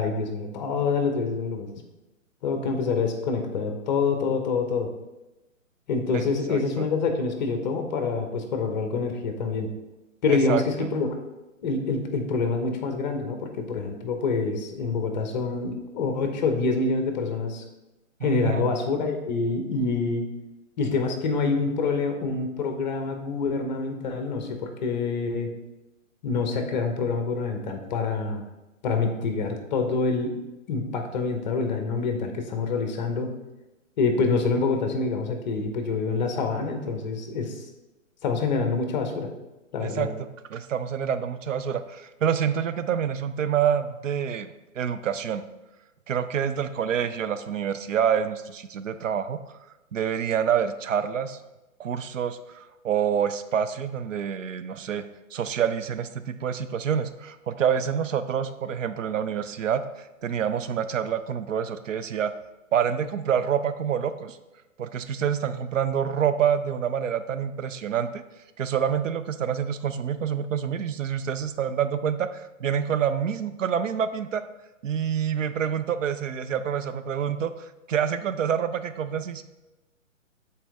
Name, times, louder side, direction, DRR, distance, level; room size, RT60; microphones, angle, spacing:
voice 1, 0.0-1.7 2.4-4.9 5.9-9.7 10.2-11.1 11.6-17.6 18.2-20.3 20.8-25.5 26.2-28.4 28.8-30.3 30.7-33.3 34.0-37.6 38.2-39.3 39.7-40.1, left 4 dB, 35° left, 5 dB, 0.9 m, -26 dB
voice 2, 6.1-6.8 10.3-10.6 18.2-18.7 39.8-45.4 46.1-49.4 49.9-51.4 51.8-55.0 55.3-62.3 62.7-64.4 64.8-68.2 68.6-74.4 74.8-79.4, right 8 dB, 70° right, 11 dB, 0.6 m, -27 dB
7.5 x 4.1 x 3.4 m, 1.0 s
hypercardioid pair, 135°, 40 cm